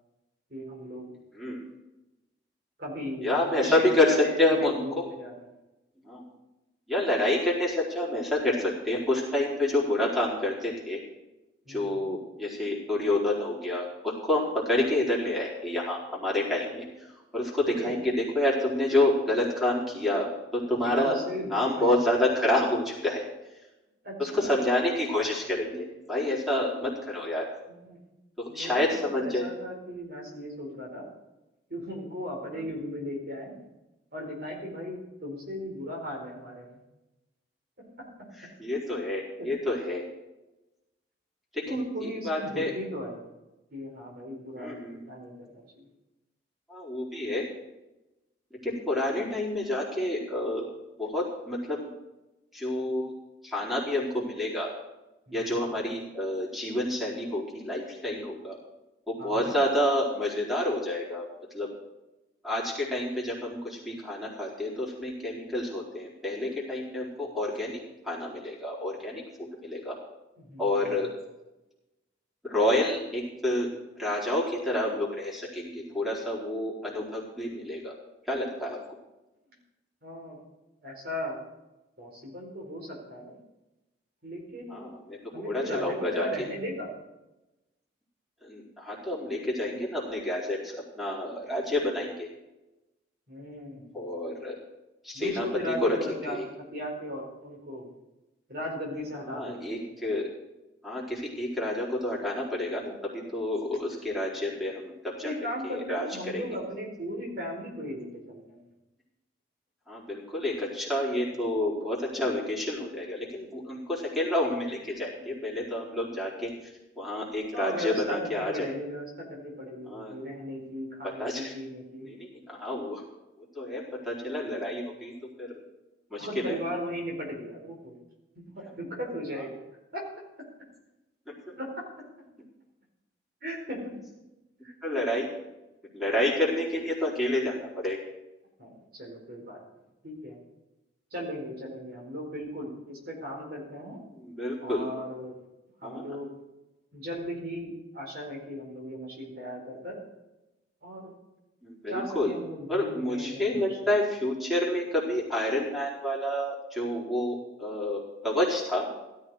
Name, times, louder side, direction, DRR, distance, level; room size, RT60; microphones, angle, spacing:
voice 1, 0.5-1.1 2.8-5.3 11.7-12.1 17.8-18.0 20.7-22.0 24.0-24.5 27.7-28.0 28.5-28.7 29.0-31.1 31.7-33.6 34.1-36.8 41.7-43.2 43.7-44.8 45.1-45.9 55.3-55.6 59.2-59.5 70.4-71.0 80.0-80.4 80.8-81.4 82.0-83.4 84.2-84.8 85.3-86.9 93.3-94.0 95.1-97.9 98.5-100.0 105.2-108.6 117.5-122.1 126.2-128.0 128.7-129.6 129.9-130.0 131.6-131.8 133.4-133.9 134.6-134.7 138.6-139.6 140.0-140.4 141.1-144.0 144.6-145.3 145.8-146.3 146.9-150.0 150.8-151.1 151.9-153.8, equal, 55° right, 0 dB, 4.5 m, -37 dB
voice 2, 1.3-1.7 3.2-5.0 6.1-6.2 6.9-11.0 11.7-16.8 17.3-23.2 24.2-27.5 28.4-29.5 32.5-32.6 38.6-40.0 41.5-42.7 44.6-45.0 46.7-47.4 48.6-50.6 51.0-51.8 52.5-53.1 53.4-54.7 55.3-58.6 59.1-61.3 61.5-61.7 62.4-67.8 68.0-70.0 70.6-71.1 72.4-73.7 74.0-77.9 78.3-78.8 84.7-86.4 88.4-92.3 93.9-94.5 95.0-95.4 95.8-96.0 96.2-96.4 99.2-100.3 100.8-105.3 105.6-106.6 109.9-116.5 117.0-118.7 119.9-120.1 121.2-121.5 122.1-123.0 123.5-125.1 125.4-125.5 126.1-126.6 134.8-135.3 135.9-138.0 144.1-145.0 145.8-146.2 151.6-152.3 152.7-158.9, left 1 dB, ahead, -4 dB, 4.3 m, -29 dB
17.0 x 13.5 x 4.8 m, 0.99 s
head